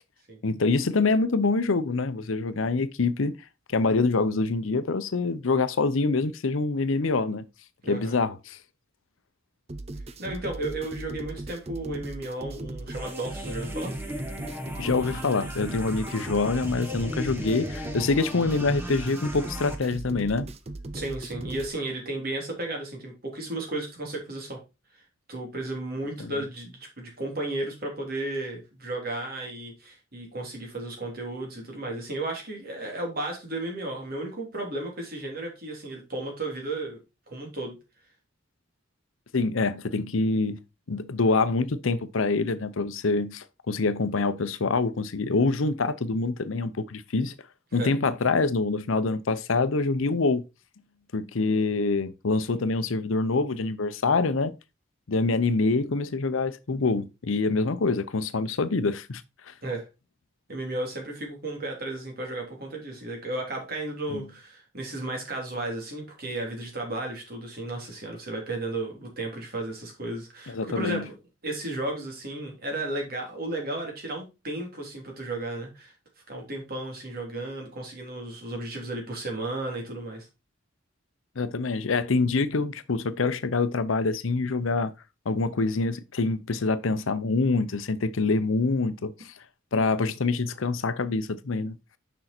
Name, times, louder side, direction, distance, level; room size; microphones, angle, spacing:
voice 1, 0.4-3.3 3.7-7.4 7.9-8.6 14.8-20.5 26.2-26.3 39.3-40.6 40.9-47.3 47.7-50.4 51.1-54.5 55.1-59.2 59.5-59.6 64.1-64.2 70.5-71.0 81.4-84.9 85.3-89.3 89.7-91.8, left 3 dB, 85° left, 0.7 m, -25 dB
voice 2, 7.8-8.2 10.2-13.9 20.9-24.6 24.9-25.0 25.3-37.0 37.3-37.8 47.7-47.9 59.6-59.9 60.5-71.1 71.4-75.9 76.3-80.3, right 2 dB, 50° right, 3.1 m, -34 dB
sound 1, 9.7-21.7, right 2 dB, 30° right, 0.6 m, -38 dB
sound 2, 12.9-19.7, equal, 10° right, 1.1 m, -37 dB
6.6 x 5.4 x 4.3 m
head